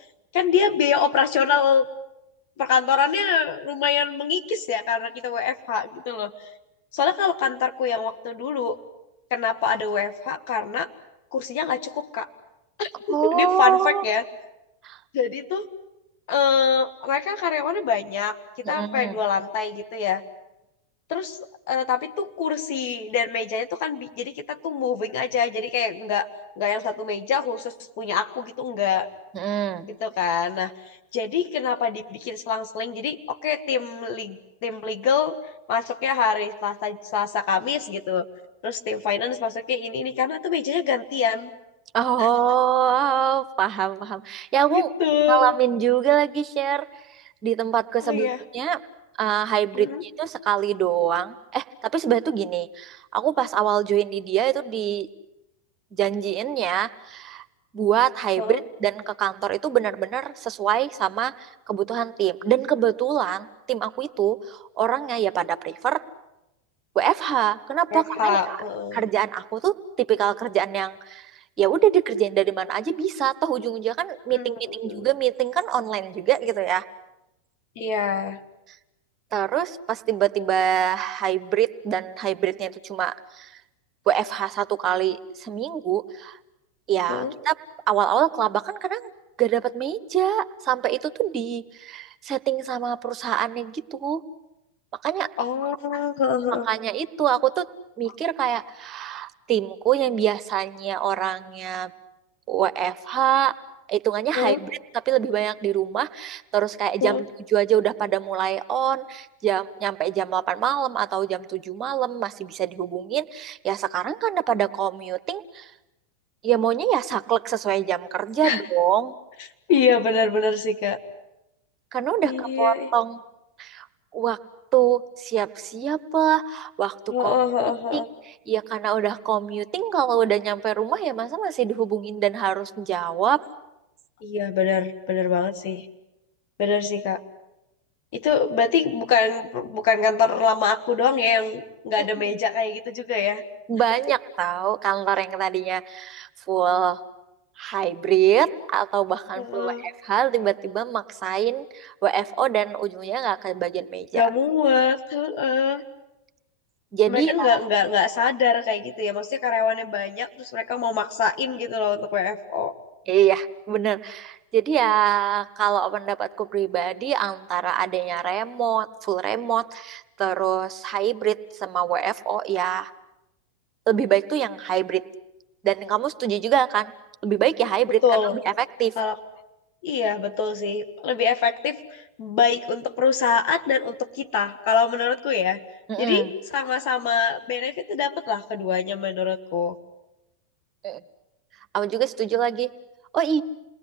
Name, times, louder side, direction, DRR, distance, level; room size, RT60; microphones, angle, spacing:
voice 1, 0.3-1.9 2.6-6.3 6.9-8.8 9.3-10.9 11.3-12.3 12.8-14.2 15.1-15.7 16.3-18.4 18.7-20.2 21.1-21.4 21.7-26.3 26.6-29.1 29.8-30.7 31.1-35.4 35.7-38.2 38.6-41.5 42.2-42.3 44.7-45.5 48.0-48.4 49.7-50.0 58.4-58.6 67.9-69.0 74.3-75.1 77.8-78.4 87.1-87.3 95.4-96.7 104.3-104.6 107.0-107.2 118.4-118.6 119.7-121.0 122.2-122.9 127.1-128.1 134.2-135.9 136.6-137.2 138.1-143.4 149.4-149.8 154.1-155.8 157.1-162.7 178.0-178.4 179.0-179.2 179.8-185.6 186.0-189.8, left 6 dB, 60° left, 7 dB, 2.0 m, -24 dB
voice 2, 13.1-14.0 14.8-15.0 18.6-19.2 29.3-29.9 41.9-44.9 45.3-46.8 47.4-48.3 48.5-48.8 49.2-55.1 56.0-57.4 57.7-66.0 66.9-68.6 68.9-71.3 71.6-76.8 79.3-83.5 84.1-86.4 86.9-87.5 87.9-89.1 89.4-94.2 95.0-95.3 96.5-97.7 98.0-101.9 102.5-103.5 103.9-104.7 105.1-115.7 116.4-119.2 121.9-123.2 123.6-123.9 124.1-124.4 124.7-127.4 127.9-128.0 128.5-133.4 142.0-142.1 143.7-147.0 147.6-154.3 156.9-157.6 163.1-172.9 173.9-175.0 175.6-176.9 177.2-178.9 185.9-186.3 190.8-191.0 191.7-192.7 193.1-193.4, right 10 dB, 35° right, 12 dB, 1.3 m, -24 dB
28.5 x 20.0 x 9.8 m, 0.91 s
hypercardioid pair, 100°, 0 cm